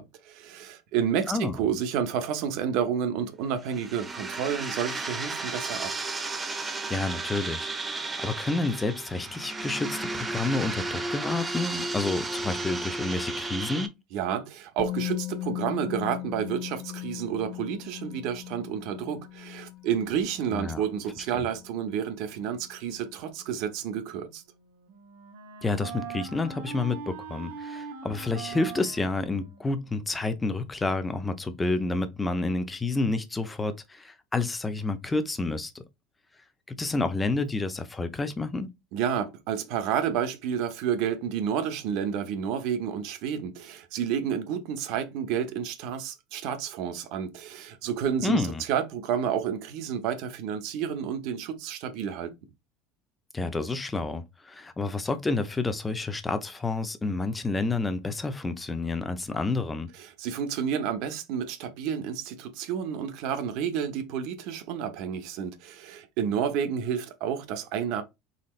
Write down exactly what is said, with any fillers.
In Ah. Mexiko sichern Verfassungsänderungen und unabhängige Kontrollen solche Hilfen besser ab. Ja, natürlich. Aber können denn selbst rechtlich geschützte Programme unter Druck geraten? Also zum Beispiel durch irgendwelche Krisen? Ja, auch geschützte Programme geraten bei Wirtschaftskrisen oder politischem Widerstand unter Druck. In Griechenland Ja, wurden verstehe. Sozialleistungen während der Finanzkrise trotz Gesetzen gekürzt. Ja, das mit Griechenland habe ich mal mitbekommen. Aber vielleicht hilft es ja, in guten Zeiten Rücklagen auch mal zu bilden, damit man in den Krisen nicht sofort alles, sage ich mal, kürzen müsste. Gibt es denn auch Länder, die das erfolgreich machen? Ja, als Paradebeispiel dafür gelten die nordischen Länder wie Norwegen und Schweden. Sie legen in guten Zeiten Geld in Staats Staatsfonds an. So können sie Hm, Sozialprogramme auch in Krisen weiter finanzieren und den Schutz stabil halten. ja, das ist schlau. Aber was sorgt denn dafür, dass solche Staatsfonds in manchen Ländern dann besser funktionieren als in anderen? Sie funktionieren am besten mit stabilen Institutionen und klaren Regeln, die politisch unabhängig sind. In Norwegen hilft auch das Einnahmenversprechen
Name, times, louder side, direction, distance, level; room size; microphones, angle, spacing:
voice 1, 0.0-5.9 14.1-24.4 38.9-48.4 48.7-52.3 60.2-68.0, right 8 dB, 65° right, 1.1 m, -30 dB
sound 1, 3.6-13.9, right 2 dB, 15° right, 0.8 m, -33 dB
voice 2, 6.9-13.9 20.5-20.8 21.3-21.5 25.6-35.8 36.7-38.7 48.2-48.6 53.3-59.9, left 3 dB, 15° left, 0.7 m, -29 dB
Musical instrument, 14.8-22.7 23.0-23.1, left 16 dB, 45° left, 0.3 m, -38 dB
Wind instrument woodwind instrument, 24.4-30.2, right 5 dB, 85° right, 1.5 m, -41 dB
4.2 x 3.3 x 3.2 m
supercardioid pair, 120°, 0 cm